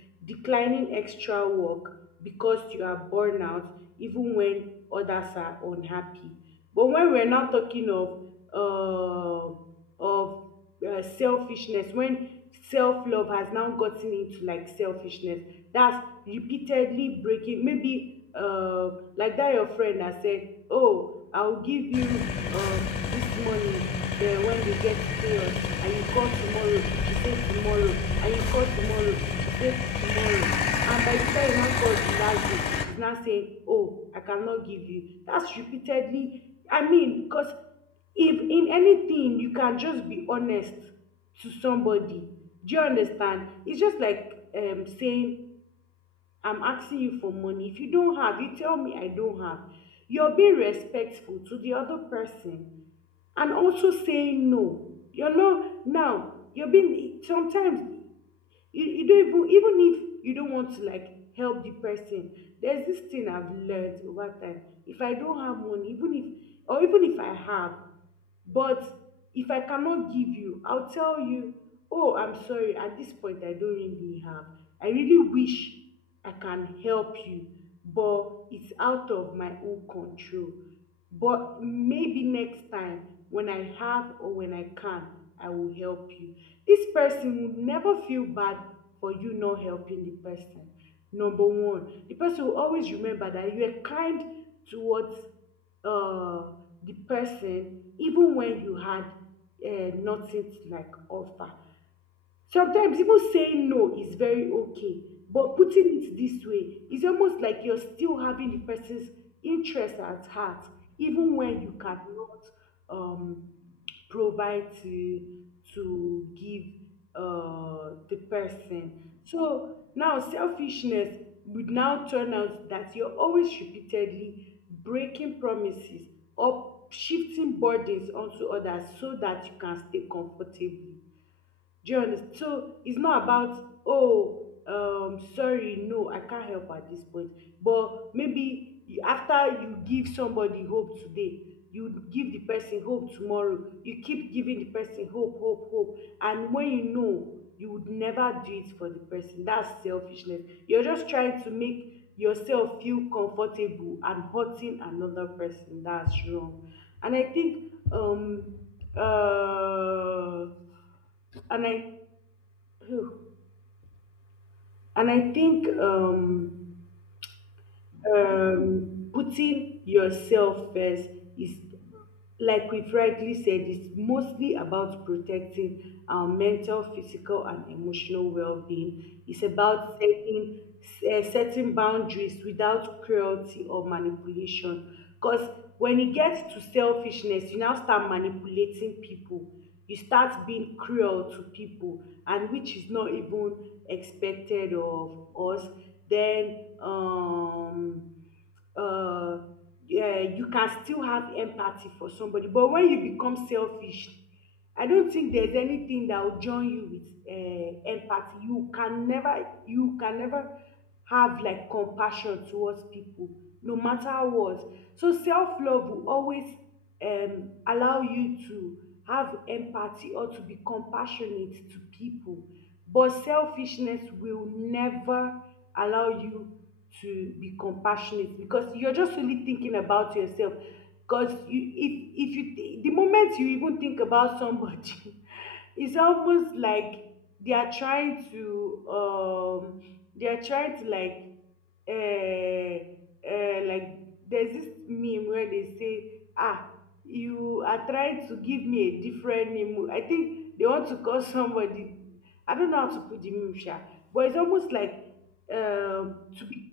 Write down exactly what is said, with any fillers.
declining extra work because you are burnout even when others are unhappy. But when we're now talking of uh, of uh, selfishness, when self-love has now gotten into like selfishness, that's repeatedly breaking, maybe uh like that your friend that said, oh, I'll give you uh this money, then when they get to pay us, and you call tomorrow, she said tomorrow, and you call tomorrow, she said tomorrow, and by the time you now call the last day, she's now saying, oh, I cannot give you. That's repeatedly, I mean, because if in anything you can just be honest to somebody. Do you understand? It's just like um saying, I'm asking you for money. If you don't have, you tell me I don't have. You're being respectful to the other person and also saying no. You're not now, you're being sometimes you, you don't even even if you don't want to like help the person. There's this thing I've learned over time. If I don't have money, even if or even if I have, but if I cannot give you, I'll tell you, oh, I'm sorry, at this point I don't really have. I really wish I can help you, but it's out of my own control. But maybe next time when I have or when I can, I will help you. This person will never feel bad for you not helping the person. Number one, the person will always remember that you are kind towards uh, the person even when you had uh, nothing to like offer. Sometimes even saying no is very okay, but putting it this way is almost like you're still having the person's interest at heart, even when you cannot um, provide to to give uh, the person. So now selfishness would now turn out that you're always repeatedly breaking promises or shifting burdens onto others so that you can stay comfortably. Do you understand? So it's not about, oh, um, sorry, no, I can't help at this point. But maybe you- after you give somebody hope today, you give the person hope tomorrow. You keep giving the person hope, hope, hope. And when you know you would never do it for the person, that's selfishness. You're just trying to make yourself feel comfortable and hurting another person. That's wrong. And I think um uh and I and I think um, um, putting yourself first is, like we've rightly said, is mostly about protecting our mental, physical, and emotional well-being. It's about setting uh, setting boundaries without cruelty or manipulation. Because when it gets to selfishness, you now start manipulating people. You start being cruel to people, and which is not even expected of us. Then um uh yeah, you can still have empathy for somebody, but when you become selfish, I don't think there's anything that will join you with uh, empathy. You can never, you can never have like compassion towards people, no matter what. So self love will always um, allow you to have empathy or to be compassionate to people, but selfishness will never allow you to be compassionate because you're just only thinking about yourself. Because you, if if you thi- the moment you even think about somebody, it's almost like they are trying to um they are trying to like uh, uh like there's this meme where they say, ah, you are trying to give me a different name. I think they want to call somebody, I don't know how to put the meme sha, but it's almost like um to be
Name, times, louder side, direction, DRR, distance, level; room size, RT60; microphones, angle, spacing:
voice 1, 0.4-1.8 2.2-3.6 4.0-4.6 4.9-6.0 6.8-8.1 8.5-9.5 10.0-10.3 10.8-12.2 12.7-15.0 15.2-15.4 15.7-16.0 16.3-18.0 18.3-18.9 19.2-20.4 20.7-21.1 21.3-22.2 22.5-23.8 24.2-25.0 25.2-25.5 25.8-26.9 27.2-29.2 29.6-29.8 30.0-30.5 30.8-32.6 33.0-33.9 34.3-35.0 35.3-36.3 36.7-37.5 38.2-40.7 41.4-42.2 42.6-44.2 44.5-45.3 46.4-49.6 50.1-52.6 53.4-54.8 55.2-56.2 56.6-57.8 58.7-61.0 61.4-62.3 62.6-64.6 65.0-66.2 66.7-67.7 68.5-68.8 69.4-71.5 71.9-72.9 73.2-74.4 74.8-75.7 76.2-77.4 77.8-80.5 81.1-82.5 82.7-83.0 83.3-85.0 85.4-86.0 86.7-88.6 89.0-90.4 91.1-91.8 92.2-94.2 94.7-95.1 95.8-96.5 96.8-97.7 98.0-99.0 99.6-100.8 101.1-101.2 102.5-105.0 105.3-109.0 109.4-110.5 111.0-112.3 112.9-113.4 114.1-115.2 115.8-116.6 117.1-118.9 119.3-119.6 120.0-121.1 121.5-123.6 123.9-124.3 124.9-125.8 126.4-126.6 126.9-130.3 130.6-130.7 131.9-133.5 133.9-134.3 134.7-137.3 137.6-137.9 138.1-138.6 138.9-140.9 141.2-141.3 141.7-145.9 146.2-147.2 147.6-150.0 150.3-150.4 150.7-151.7 152.2-156.5 157.0-157.6 157.9-158.5 159.0-160.5 161.5-161.8 162.9-163.1 165.0-166.5 168.0-168.9 169.1-171.0 171.4-171.5 172.4-175.7 176.1-176.9 177.3-178.9 179.4-180.5 181.0-182.8 183.1-184.8 185.2-185.4 185.8-188.9 189.3-189.4 189.9-191.2 191.6-192.0 192.3-193.6 193.9-195.1 195.4-195.6 196.1-196.5 196.8-198.0 198.8-199.4 199.9-201.7 202.0-204.1 204.8-206.9 207.3-210.4 211.1-213.3 213.6-214.6 215.0-216.4 217.0-218.7 219.1-221.5 222.0-222.4 222.9-225.3 225.7-226.4 227.0-230.5 231.1-234.9 235.3-236.9 237.4-239.7 240.2-241.1 241.9-242.8 243.2-243.9 244.3-246.0 246.4-246.6 247.1-250.3 250.6-251.9 252.5-253.8 254.1-254.9 255.5-256.1 256.4-256.5, left 7 dB, 80° left, 8 dB, 1.0 m, -27 dB
sound 1, 21.9-32.9, left 6 dB, 25° left, 1.6 m, -28 dB
14.0 x 14.0 x 2.4 m, 0.76 s
figure-of-eight pair, 90°, 36 cm